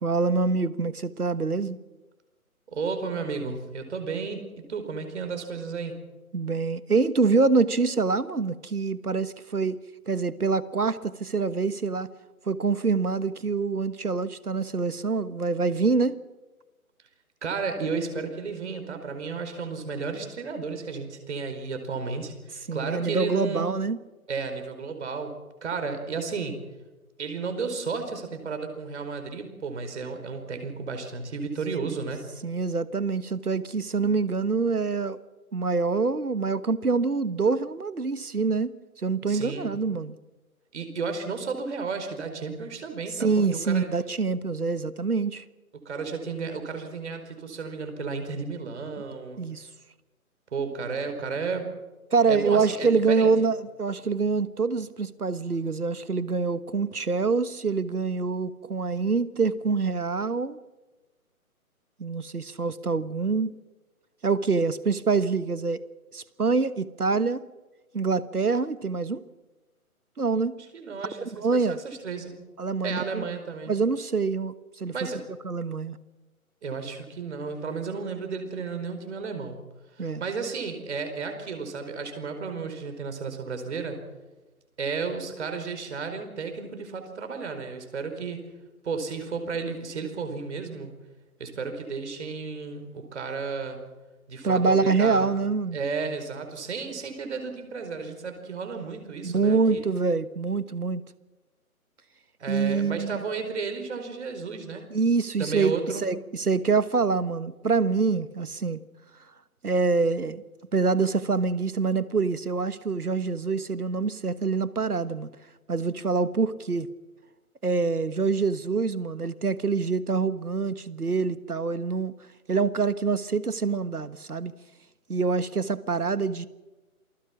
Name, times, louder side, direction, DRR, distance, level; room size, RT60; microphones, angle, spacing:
voice 1, 0.0-1.8 6.3-9.8 10.1-12.1 12.5-16.2 22.7-24.0 32.4-35.2 35.5-38.7 39.0-40.2 43.2-45.4 49.4-49.7 52.1-60.6 62.0-63.5 64.2-65.8 66.1-67.4 67.9-69.2 70.2-70.5 71.4-71.8 72.6-73.3 73.7-74.9 75.4-76.0 80.0-80.2 94.4-95.8 99.2-101.0 102.5-103.2 104.9-105.7 106.0-108.8 109.6-110.4 110.7-115.3 115.7-116.9 117.6-122.1 122.5-124.5 125.1-126.5, right 4 dB, 80° right, 15 dB, 1.4 m, -25 dB
voice 2, 2.7-6.0 17.4-23.7 24.3-25.3 25.6-26.6 27.2-32.2 39.3-39.7 40.7-43.9 45.7-49.4 50.5-51.7 52.3-53.3 70.7-72.3 72.8-73.7 74.9-75.2 76.6-79.6 80.0-84.0 84.8-88.4 88.8-90.9 91.4-93.8 94.3-95.3 95.7-99.8 102.4-104.9 105.4-106.1, right 5 dB, 50° right, 7 dB, 4.9 m, -33 dB
27.5 x 20.5 x 6.0 m, 1.1 s
figure-of-eight pair, 140°, 44 cm